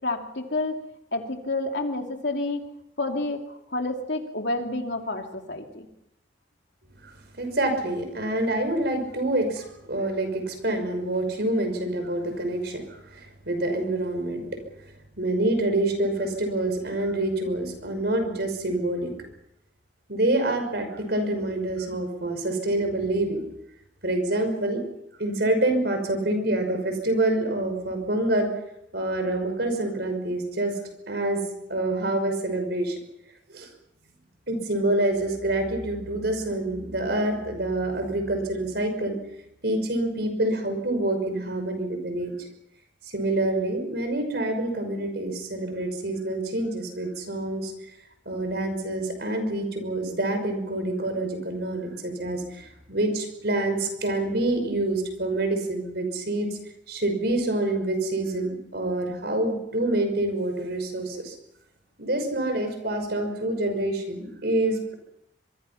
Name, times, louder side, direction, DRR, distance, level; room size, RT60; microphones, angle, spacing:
voice 1, 0.0-0.8 1.1-2.6 3.0-5.9, left 2 dB, 65° left, 4 dB, 2.8 m, -29 dB
voice 2, 7.4-14.5 15.2-19.1 20.1-23.4 24.0-24.8 25.2-28.5 28.9-30.8 31.1-31.4 31.7-33.0 33.5-33.7 34.5-39.2 39.6-42.3 43.0-47.7 48.3-56.5 56.9-61.3 62.0-65.0, right 1 dB, 60° right, 6 dB, 5.7 m, -27 dB
25.0 x 23.5 x 5.8 m, 0.80 s
head